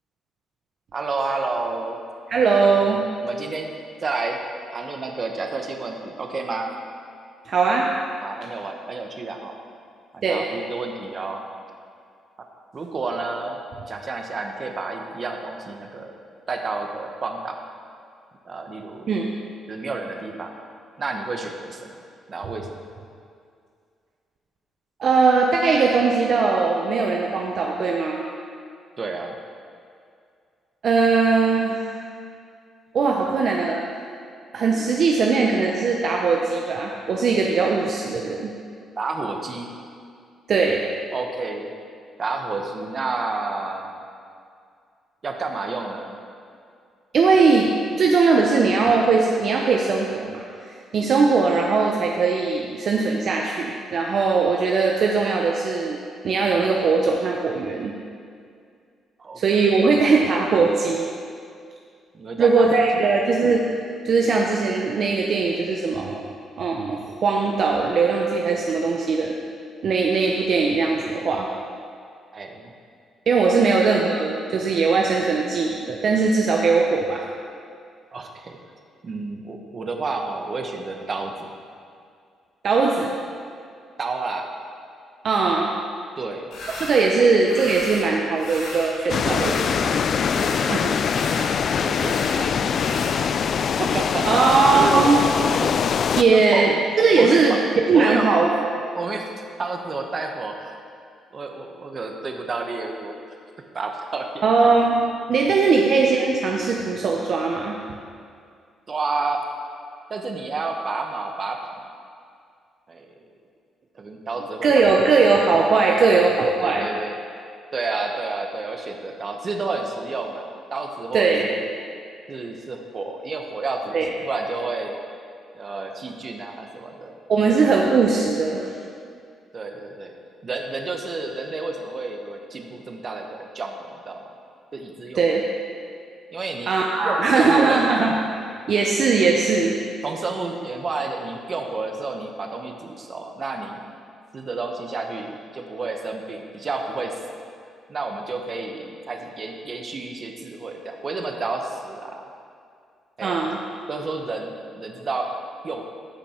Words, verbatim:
h e l l o h e l l o Hello，我们今天再来谈论那个假设性问题，OK 吗？好啊，好，很有玩，很有趣的哈。那我第一个对，问题哦，如果呢，想象一下，你可以把一一样东西那个带到一个荒岛，呃，例如嗯，就是没有人的地方，那你会选择什么？然后为什么？呃，带一个东西到没有人的荒岛，对吗？对啊，嗯、哇，好困难的，很实际层面可能是打火机吧。我是一个比较务实的人，打火机对，，OK，打火机，那要干嘛用呢？因为最重要的是你要会，你要可以生活嘛，你生活然后才可以生存下去。然后我觉得最重要的是你要有那个火种和火源，所以我会带打火机。你会带如果在一打火机？个就是就是像之前那个电影就是什么，嗯，荒岛流浪记还是什么东西的那那一部电影那样子的话，哎，因为我是没有任何就是野外生存的技能的，但是至少给我火吧。OK，嗯，我我的话哦，我会选择刀子，刀子，刀啦，啊、对，这个也是这个也是蛮好的一个选择。哦，也这个也我没有，是也是我没有，蛮好的。我没有刀子，我带火，我我我可能对不到猎物，打不到猎物，哦，你但是你可以先尝试徒手抓嘛。抓，但是你还要拔毛拔皮，哎，可能刀子会各有各有好坏，各有好对对坏。对对啊对啊对，我选择刀，其实都很实用的，刀子或者是对是是火，因为火要煮熟，不然对，就会呃细菌啊什么的。我们是很务实的。对对对，人人就是人类为什么会有进步这么大的一个 jump，你知道吗？就已知用能，对因为你用用火了，啊，也是也是，从生物演化来的，你用火的时候，你把东西煮熟，那你吃的东西下去就不会生病，比较不会死。那我们就可以开始延延续一些智慧，这样不会那么早死啊。哎，嗯。都说人人知道用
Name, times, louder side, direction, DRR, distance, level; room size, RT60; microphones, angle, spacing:
voice 1, 0.9-2.0 3.2-3.7 4.0-4.4 4.7-6.7 8.2-9.5 10.1-11.4 12.7-16.1 16.5-17.6 18.4-19.1 19.7-20.5 21.0-22.0 22.3-22.8 29.0-29.4 39.0-39.7 41.1-41.7 42.2-43.9 45.2-46.1 59.2-60.0 62.1-63.1 72.3-72.7 73.6-73.7 78.1-78.6 79.0-81.5 84.0-84.5 86.2-86.5 89.1-90.8 91.8-93.0 93.5-95.1 95.6-95.7 96.3-96.8 97.2-97.6 97.9-98.3 98.9-100.7 101.3-103.2 103.7-104.7 105.7-105.8 108.9-109.4 110.1-111.6 112.9-113.3 113.9-115.1 115.8-117.2 117.7-121.7 122.3-124.9 125.5-127.2 129.5-130.1 130.4-134.3 134.7-135.2 136.3-136.7 137.0-137.8 140.0-143.8 144.3-147.2 147.9-152.3 153.2-153.5 153.9-155.3 155.6-155.9, right 3 dB, 40° right, 3 dB, 1.1 m, -30 dB
voice 2, 2.3-3.0 7.5-7.9 10.2-10.4 19.1-19.3 25.0-28.3 30.8-31.9 32.9-33.8 34.5-38.5 40.5-40.8 47.1-47.7 48.0-56.0 56.2-57.9 59.4-61.0 62.4-63.7 64.0-66.2 66.6-69.3 69.8-71.5 73.3-77.3 82.6-83.1 85.2-85.7 86.8-89.5 90.7-90.9 94.3-95.2 96.2-96.7 97.0-97.6 97.9-98.6 104.4-105.0 105.3-107.8 114.6-116.9 121.1-121.5 123.9-124.1 127.3-128.7 135.1-135.4 136.7-138.1 138.7-139.7 153.2-153.6, right 4 dB, 60° right, 0 dB, 0.7 m, -20 dB
sound 1, 86.5-87.1 87.4-88.1 88.4-89.9 90.1-93.2, left 2 dB, 80° left, 2.4 m, -35 dB
sound 2, 89.1-96.2, left 7 dB, 55° left, 0.3 m, -23 dB
14.0 x 5.3 x 4.4 m, 2.3 s
cardioid pair, 90°, 0 cm